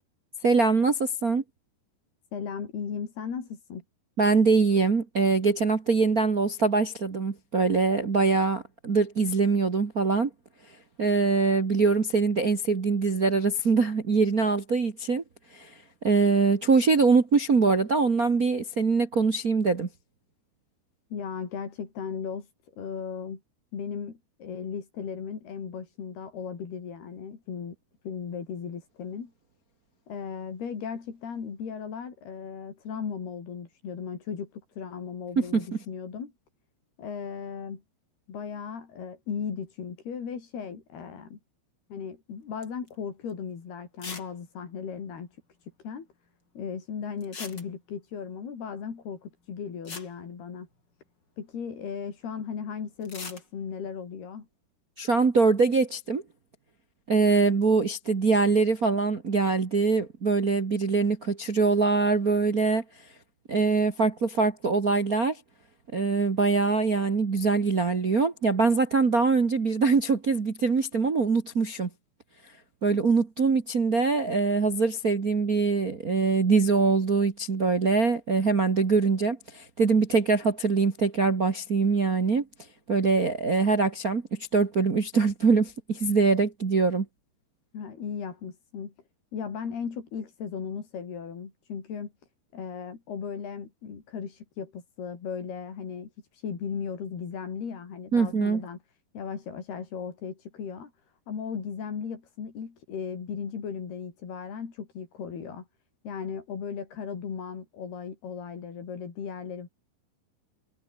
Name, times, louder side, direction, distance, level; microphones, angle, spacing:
voice 1, 0.4-1.4 4.2-10.3 11.0-15.2 15.5-15.7 16.0-19.9 35.5-35.6 55.0-56.2 57.1-62.8 63.5-65.4 65.9-71.9 72.8-82.4 82.9-87.0 98.1-98.6, right 4 dB, 75° right, 0.8 m, -23 dB
voice 2, 2.3-3.8 21.1-23.4 23.7-27.7 28.0-29.3 30.1-36.3 37.0-37.8 38.3-41.4 41.9-45.3 45.6-46.1 46.6-50.7 51.4-54.5 87.7-88.9 89.3-92.1 92.5-98.8 99.1-100.9 101.3-105.7 106.0-109.7, left 6 dB, 70° left, 6.3 m, -36 dB
sound 1, 42.6-42.9 43.3-43.4 44.0-44.3 44.6-44.7 44.9-45.0 47.2-48.0 49.4-49.5 49.8-51.1 53.0-53.5, left 4 dB, 25° left, 3.7 m, -41 dB
omnidirectional pair, 4.8 m